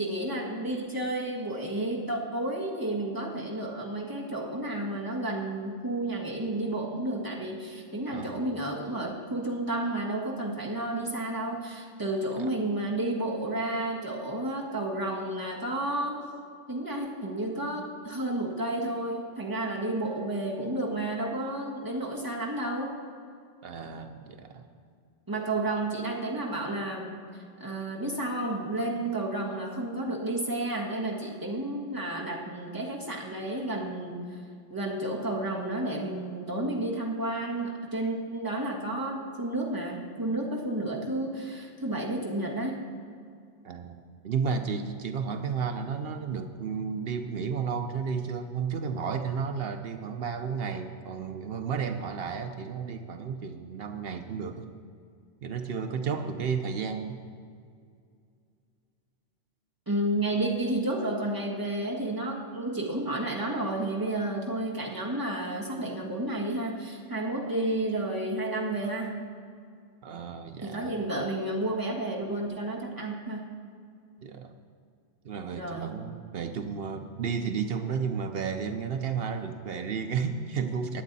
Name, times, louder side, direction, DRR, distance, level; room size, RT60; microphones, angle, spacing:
voice 1, 0.0-16.2 16.7-23.0 25.3-27.2 27.6-34.4 34.7-42.7 59.9-69.2 70.6-73.4 75.5-76.0, right 1 dB, 20° right, -2 dB, 1.6 m, -31 dB
voice 2, 8.1-8.4 23.6-24.7 43.6-54.7 55.4-57.2 70.0-70.9 74.2-74.5 75.2-81.0, right 6 dB, 70° right, 7 dB, 0.9 m, -32 dB
20.0 x 8.3 x 4.1 m, 2.3 s
omnidirectional pair, 1.1 m